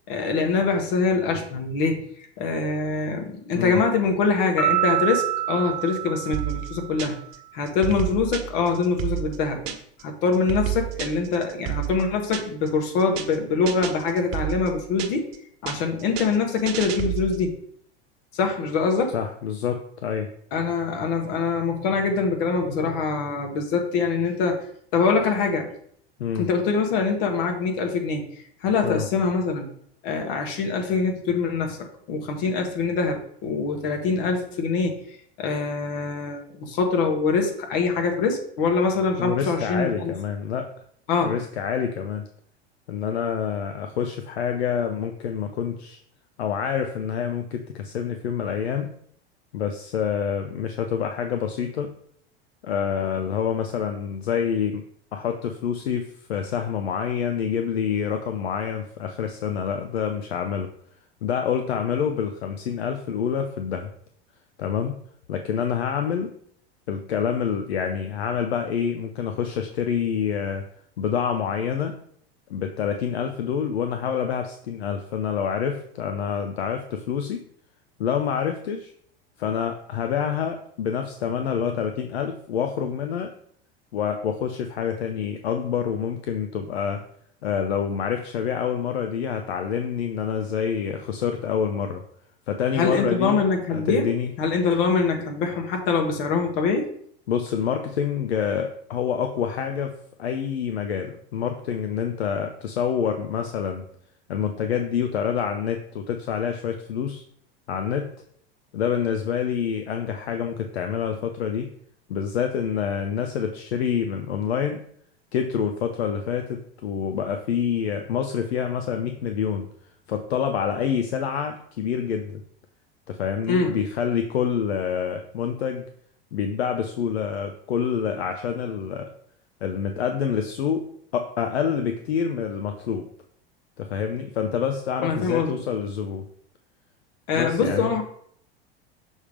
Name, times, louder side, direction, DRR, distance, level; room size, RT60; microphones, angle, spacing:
voice 1, 0.1-2.1 2.4-7.1 7.5-9.6 10.0-15.2 15.6-17.6 18.3-19.2 20.5-24.6 24.9-25.7 26.4-28.3 28.6-29.7 30.0-35.0 35.4-40.1 41.1-41.4 92.7-94.1 94.4-96.9 123.5-123.8 135.0-135.6 137.3-138.0, left 4 dB, 60° left, 4 dB, 1.6 m, -24 dB
Piano, 4.6-7.1, right 11 dB, 30° left, 2.5 m, -26 dB
sound 1, 6.3-7.4 7.7-10.0 10.3-12.7 13.0-13.4 13.7-15.4 15.7-17.5, right 12 dB, 45° right, 1.2 m, -30 dB
voice 2, 19.1-20.3 26.2-26.5 28.8-29.1 39.2-40.7 41.2-42.3 42.9-46.0 46.4-48.9 49.5-51.9 52.6-54.8 55.1-60.7 61.2-63.9 64.6-64.9 65.3-66.3 66.9-70.6 71.0-72.0 72.5-77.4 78.0-78.9 79.4-83.3 83.9-87.0 87.4-92.0 92.5-93.4 93.7-94.3 97.3-103.8 104.3-107.2 107.7-108.1 108.7-111.7 112.1-114.8 115.3-119.7 120.1-122.4 123.1-125.9 126.3-129.1 129.6-133.1 133.8-136.2 137.3-137.9, left 7 dB, 80° left, 6 dB, 0.7 m, -27 dB
6.3 x 3.6 x 5.1 m, 0.65 s
hypercardioid pair, 90°, 31 cm